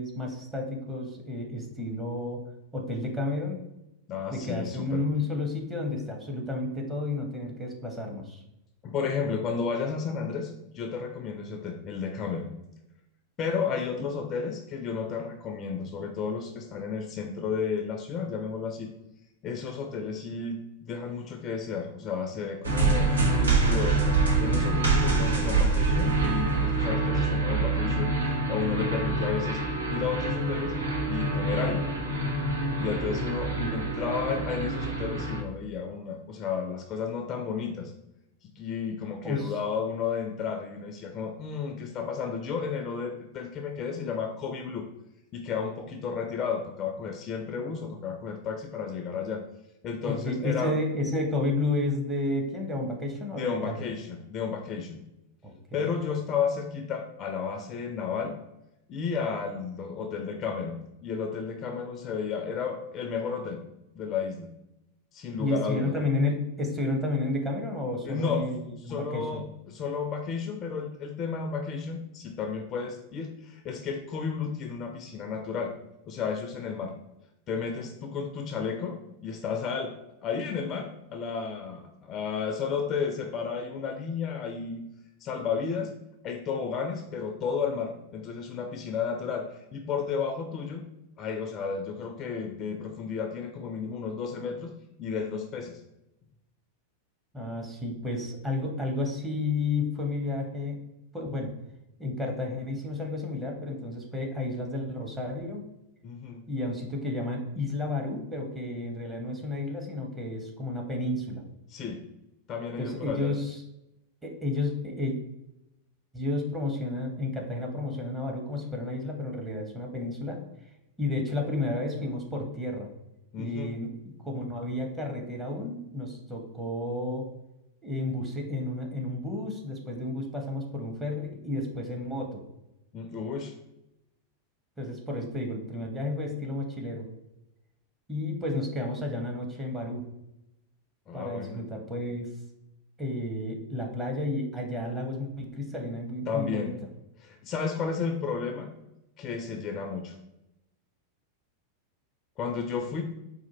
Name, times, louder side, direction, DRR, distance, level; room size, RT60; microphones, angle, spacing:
voice 1, 0.0-2.4 2.7-3.6 4.3-8.4 14.0-14.1 33.5-33.7 39.2-39.5 50.0-53.8 55.4-55.9 65.4-69.4 97.3-100.8 101.1-101.5 102.0-105.6 106.5-111.5 112.8-113.5 114.2-115.2 116.1-120.4 121.0-122.9 123.4-127.3 127.8-132.4 134.8-137.1 138.1-140.0 141.1-142.3 143.0-146.7, left 2 dB, 10° right, 0 dB, 0.9 m, -31 dB
voice 2, 4.1-5.0 8.8-12.5 13.4-18.9 19.4-29.6 29.9-30.7 31.1-31.9 32.8-37.9 38.6-44.9 45.3-49.4 49.8-50.8 53.3-55.0 55.7-58.3 58.9-63.6 63.9-64.5 65.1-65.9 68.0-68.5 68.9-75.7 76.1-76.9 77.5-79.9 80.2-84.9 85.2-85.9 86.2-90.8 91.2-94.7 95.0-95.8 106.0-106.4 111.7-112.0 112.5-113.3 123.3-123.7 132.9-133.5 141.1-141.6 146.3-146.7 147.2-148.7 149.2-150.1 152.4-153.0, left 6 dB, 30° left, 4 dB, 0.5 m, -32 dB
sound 1, 22.6-35.4, right 3 dB, 75° right, 0.7 m, -26 dB
4.3 x 2.5 x 3.8 m, 0.89 s
figure-of-eight pair, 90°, 0 cm